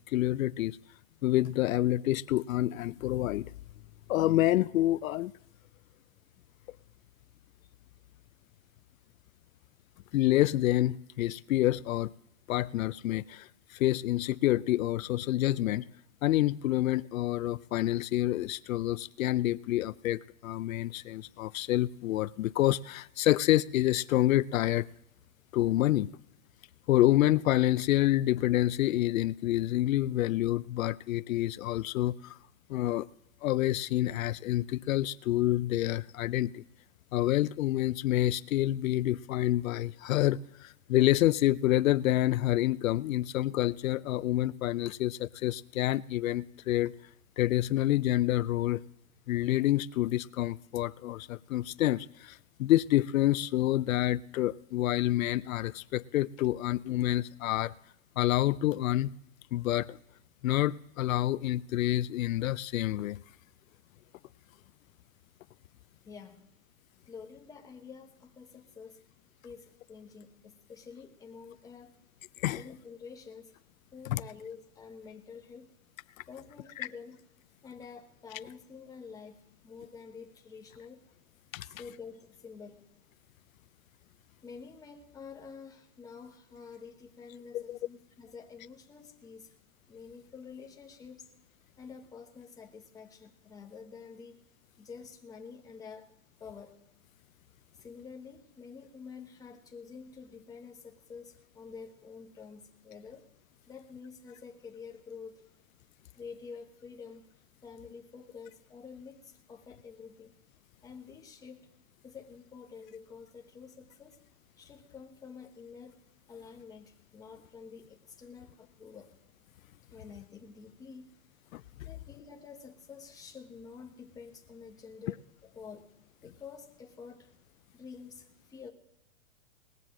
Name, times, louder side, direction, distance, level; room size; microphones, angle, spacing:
voice 1, 0.1-0.8 1.2-3.5 4.1-5.3 10.1-12.1 12.5-15.9 16.2-24.9 25.5-26.1 26.9-32.4 32.7-33.1 33.4-36.6 37.1-46.9 47.4-48.8 49.3-57.7 58.2-59.1 59.5-60.0 60.4-63.2 72.4-72.6 74.1-74.2 76.8-76.9 81.5-81.7 87.5-87.8 121.5-121.6, left 15 dB, 75° left, 0.5 m, -28 dB
voice 2, 66.0-66.5 67.1-69.0 69.4-72.0 72.5-73.6 73.9-75.7 76.3-77.2 77.6-81.1 81.6-82.8 84.4-89.5 89.9-91.3 91.8-94.4 94.8-96.1 96.4-96.8 97.7-103.3 103.7-105.4 106.1-107.3 107.6-110.4 110.8-111.7 112.0-114.2 114.6-116.0 116.3-119.2 119.9-121.1 121.8-125.9 126.2-127.3 127.7-128.7, left 5 dB, 10° left, 1.0 m, -48 dB
19.0 x 7.5 x 7.5 m
hypercardioid pair, 155°, 41 cm